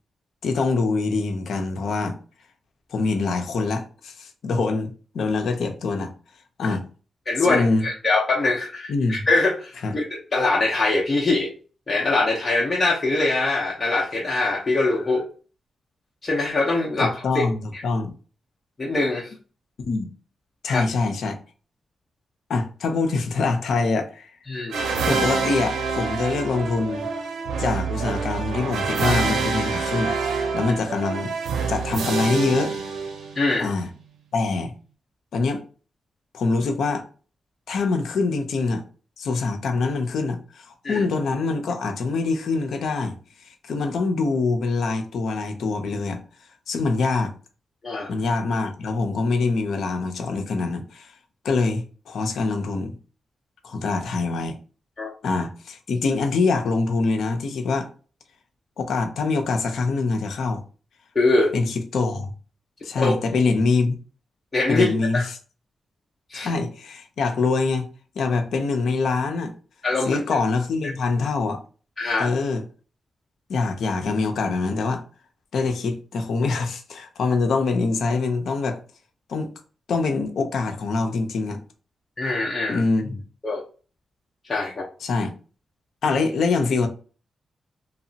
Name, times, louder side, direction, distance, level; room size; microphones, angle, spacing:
voice 1, 0.4-2.2 2.9-6.1 6.6-6.8 7.4-7.9 8.9-9.3 9.8-10.0 17.0-18.1 19.8-20.1 20.6-21.4 22.5-24.3 25.1-27.1 27.6-31.4 31.7-32.7 33.6-33.9 34.3-34.7 35.3-35.6 36.3-37.1 37.7-38.8 39.2-43.2 43.4-46.2 46.7-47.3 48.1-51.1 51.4-53.0 53.6-54.6 55.2-57.9 58.8-60.6 61.5-62.3 62.8-64.0 64.7-65.4 66.3-67.9 68.2-69.5 70.0-71.6 72.2-72.6 73.5-75.0 75.5-78.8 79.3-79.5 79.9-81.6 82.7-83.2 85.0-85.3 86.0-86.9, left 3 dB, 80° left, 0.5 m, -24 dB
voice 2, 7.3-10.0 10.3-11.5 11.9-15.3 16.2-17.4 17.7-17.8 18.8-19.3 20.7-20.8 24.5-24.8 33.4-33.7 40.8-41.0 47.8-48.1 55.0-55.1 61.1-61.5 63.0-63.2 64.5-65.2 66.3-66.5 69.8-70.4 72.0-72.3 82.2-82.8 83.4-83.6 84.5-84.8, left 2 dB, 35° left, 0.7 m, -23 dB
sound 1, 24.7-33.6, right 4 dB, 90° right, 0.5 m, -26 dB
2.9 x 2.0 x 2.7 m
cardioid pair, 70°, 0 cm